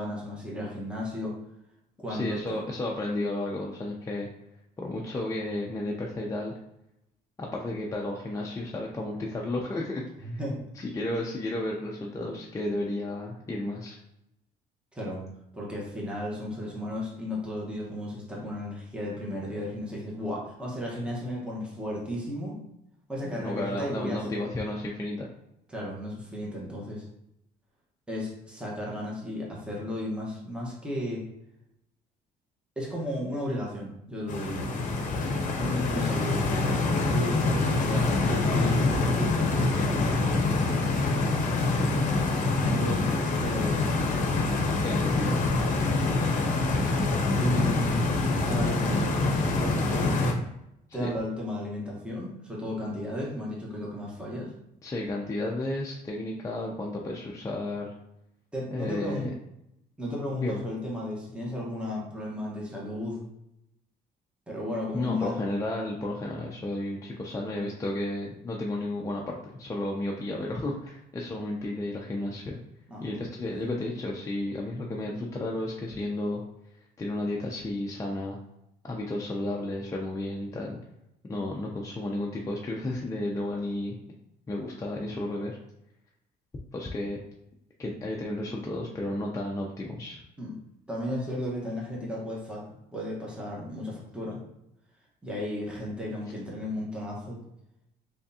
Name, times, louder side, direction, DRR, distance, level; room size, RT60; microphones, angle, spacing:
voice 1, 0.0-1.4 2.0-2.6 10.2-10.6 14.9-15.2 15.5-22.6 23.1-24.4 25.7-27.0 28.1-31.2 32.8-34.7 35.6-36.5 37.1-40.6 42.6-44.0 47.3-48.2 48.4-49.1 49.4-50.2 50.9-54.5 58.5-59.3 60.0-63.3 64.5-65.3 72.9-73.3 90.4-90.5 90.9-92.6 92.9-94.4 95.2-97.4, left 1 dB, 5° right, -4 dB, 1.2 m, -34 dB
voice 2, 2.1-4.3 4.8-6.5 7.4-10.4 10.8-14.0 23.2-25.3 35.7-36.1 44.8-45.4 51.0-51.1 54.8-57.9 58.7-59.3 60.4-60.6 64.9-72.6 73.0-76.4 77.0-78.4 78.8-80.8 81.2-84.0 84.5-85.6 86.7-87.2 87.8-90.2, left 1 dB, 20° left, -2 dB, 0.5 m, -32 dB
Stream, 34.3-50.3, left 3 dB, 50° left, 0.8 m, -25 dB
3.5 x 3.4 x 2.8 m, 0.82 s
cardioid pair, 110°, 17 cm